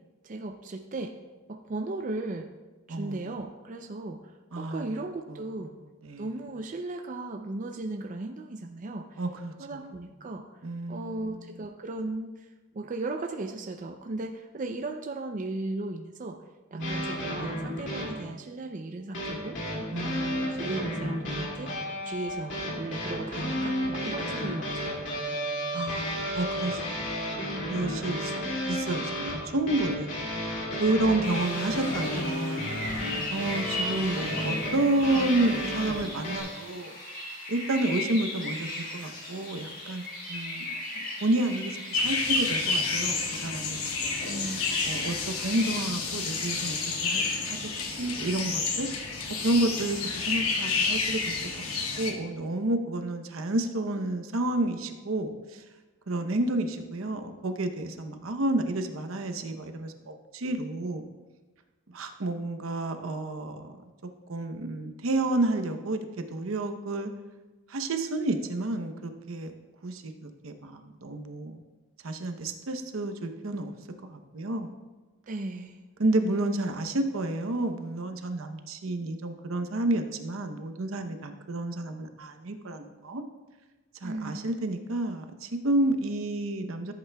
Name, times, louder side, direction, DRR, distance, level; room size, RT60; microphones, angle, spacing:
voice 1, 0.2-1.1 1.5-2.5 2.9-4.3 4.6-5.7 6.2-9.2 9.6-10.5 10.9-12.5 12.7-16.4 16.7-19.6 20.1-21.7 22.0-25.1 44.3-44.7 75.3-75.8 84.0-84.5, right 2 dB, 40° right, 3 dB, 0.4 m, -36 dB
voice 2, 2.9-3.2 4.5-5.0 5.3-5.4 6.0-6.3 9.2-9.8 10.6-11.4 16.7-17.4 19.9-20.7 25.7-30.1 30.8-32.7 33.3-37.0 37.5-38.7 38.9-40.0 40.3-44.2 44.8-47.2 47.5-47.6 48.0-48.9 49.4-51.4 52.0-55.6 56.1-61.1 61.9-63.7 64.3-67.1 67.7-69.5 69.8-71.6 72.0-73.7 74.0-74.7 76.0-83.2 84.0-86.9, right 2 dB, 70° right, 7 dB, 0.8 m, -30 dB
sound 1, 16.8-18.3 19.1-36.4, equal, 60° left, 2.4 m, -33 dB
sound 2, 31.2-45.8, left 2 dB, 40° left, 1.9 m, -38 dB
sound 3, 41.9-52.1, left 4 dB, 90° left, 1.1 m, -30 dB
14.0 x 8.2 x 2.3 m, 1.2 s
head